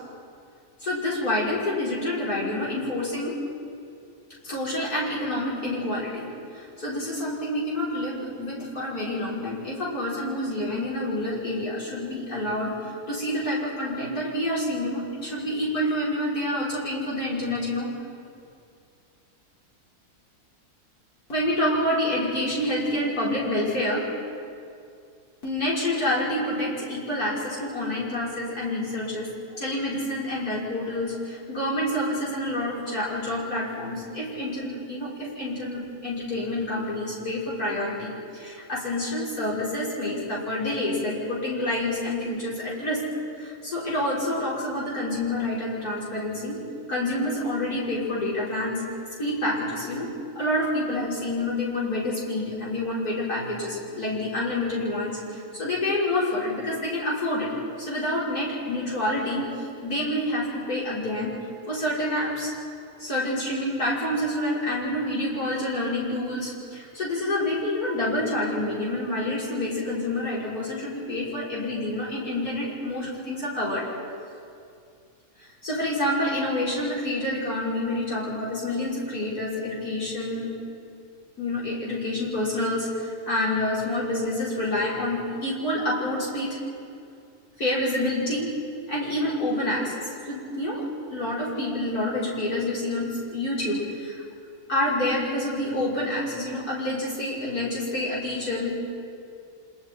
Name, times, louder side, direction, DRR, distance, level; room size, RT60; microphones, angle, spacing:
voice 1, 0.8-3.4 4.4-17.9 21.3-24.1 25.4-43.1 43.4-46.6 46.9-48.8 49.2-50.1 50.4-57.5 57.8-61.4 61.7-62.5 63.0-73.9 75.4-80.5 81.4-86.6 87.6-88.5 88.9-94.2 94.7-98.7, left 1 dB, 85° left, -7 dB, 6.2 m, -28 dB
29.5 x 26.5 x 4.7 m, 2.4 s
omnidirectional pair, 1.6 m